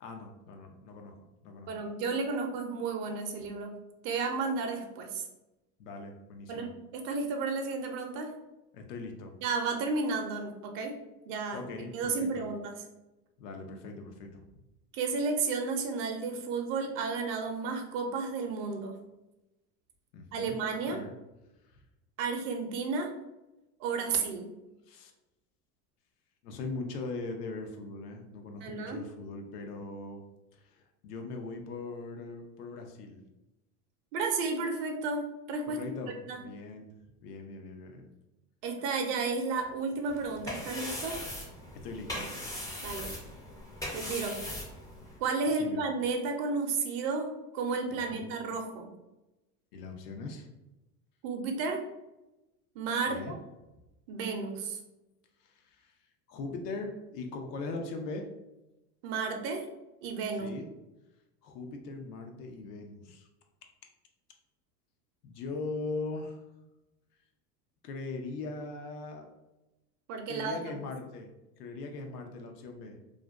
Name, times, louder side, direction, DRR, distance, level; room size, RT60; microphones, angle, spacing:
voice 1, 0.0-1.1 1.4-1.7 5.8-6.7 8.7-9.3 11.5-12.5 13.4-14.4 20.1-20.6 20.8-21.1 21.7-21.8 24.9-25.1 26.4-30.2 30.5-33.2 35.7-36.9 37.2-38.1 41.8-42.3 45.5-45.8 47.9-48.3 49.7-50.5 53.1-53.3 55.4-55.9 56.3-58.3 60.4-60.7 61.4-63.3 65.2-66.4 67.8-69.3 70.3-71.3 71.6-73.0, left 3 dB, 85° left, 3 dB, 0.6 m, -40 dB
voice 2, 1.7-3.8 4.0-5.2 6.5-8.3 9.4-11.0 11.3-12.7 14.9-19.0 20.3-21.0 22.2-23.1 23.8-24.5 28.6-29.0 34.1-35.8 36.3-36.4 38.6-41.2 42.8-43.1 43.9-44.4 45.2-48.9 51.2-51.8 52.8-53.4 54.1-54.8 59.0-59.7 60.0-60.5 70.1-70.7, right 4 dB, 55° right, 4 dB, 0.6 m, -32 dB
sound 1, 40.1-45.2, left 1 dB, 10° left, 0.4 m, -40 dB
2.4 x 2.1 x 2.3 m, 0.97 s
supercardioid pair, 110°, 47 cm